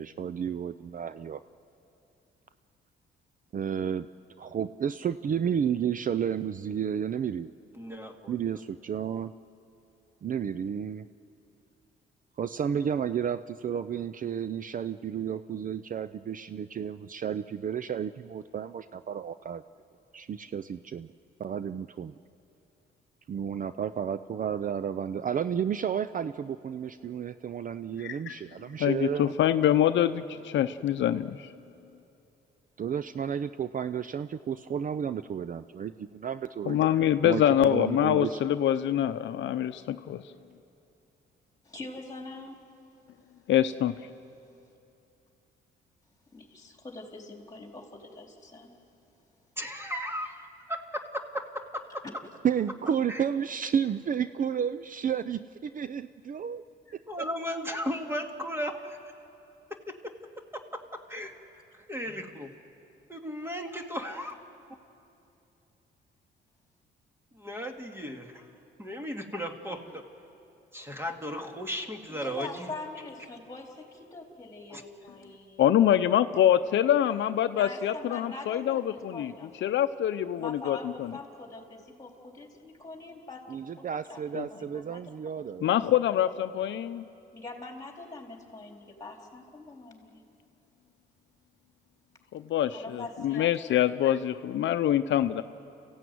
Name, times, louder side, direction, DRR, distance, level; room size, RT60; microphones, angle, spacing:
voice 1, 0.0-1.4 3.5-4.1 4.4-7.5 8.3-9.3 10.2-11.1 12.4-19.6 20.1-21.1 21.4-22.2 23.3-29.3 32.8-37.0 37.2-38.4 52.4-56.6 57.2-57.3 83.5-85.7, right 8 dB, 45° right, 13 dB, 0.5 m, -32 dB
voice 2, 7.7-8.4 49.6-51.8 53.1-53.2 57.1-59.1 59.9-60.0 61.1-61.4 61.9-62.5 63.1-64.3 67.3-68.5 68.8-70.0 70.7-72.7 74.7-74.8, equal, 10° right, 4 dB, 2.1 m, -35 dB
voice 3, 28.0-28.4 28.8-31.5 36.7-40.2 43.5-43.9 75.6-79.3 79.6-81.1 84.3-84.4 85.6-87.0 92.3-95.4, left 11 dB, 70° left, 10 dB, 0.7 m, -25 dB
voice 4, 41.6-42.6 46.3-48.7 52.0-52.1 62.0-62.2 72.1-75.7 77.5-79.8 80.4-84.2 84.5-85.0 85.6-85.7 87.3-90.2 92.7-93.5, left 3 dB, 15° left, 1 dB, 4.0 m, -43 dB
29.5 x 15.5 x 9.4 m, 2.8 s
cardioid pair, 90°, 20 cm